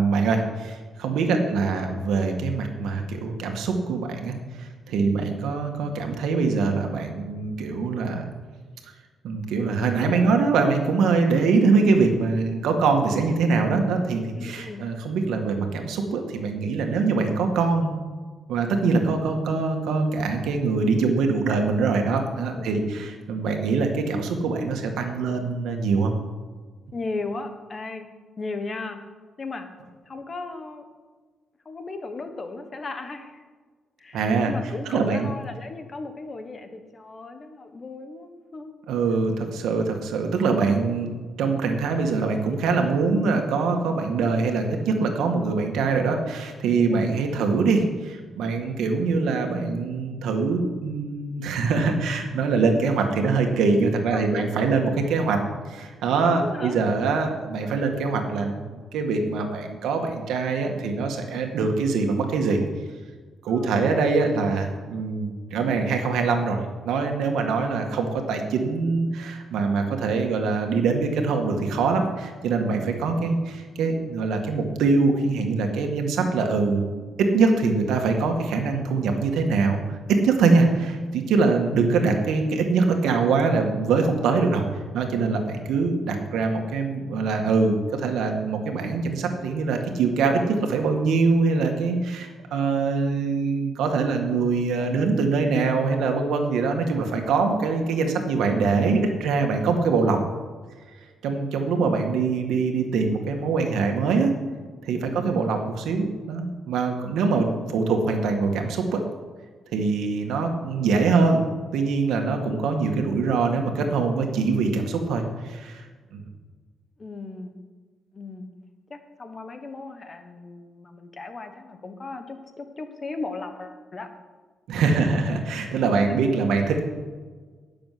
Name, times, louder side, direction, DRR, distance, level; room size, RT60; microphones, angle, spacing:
voice 1, 0.0-8.3 9.2-17.9 18.5-26.1 34.1-34.5 34.9-35.3 38.9-62.6 63.4-79.8 80.1-84.6 84.9-100.2 101.2-104.3 104.8-109.0 109.7-111.4 111.7-115.8 116.1-116.2 124.7-126.8, right 4 dB, 85° right, 4 dB, 2.1 m, -23 dB
voice 2, 14.3-14.8 22.5-22.9 26.9-28.1 28.4-29.0 29.4-29.7 30.0-30.8 31.6-33.4 34.0-38.7 45.9-46.2 46.7-47.1 54.1-54.5 56.2-56.8 63.5-63.8 81.5-81.7 104.9-105.3 117.0-117.6 118.1-118.5 118.9-124.1 124.9-125.3 125.6-126.2 126.8-126.9, left 3 dB, 25° left, 7 dB, 1.3 m, -36 dB
12.5 x 6.9 x 9.5 m, 1.5 s
cardioid pair, 165°, 0 cm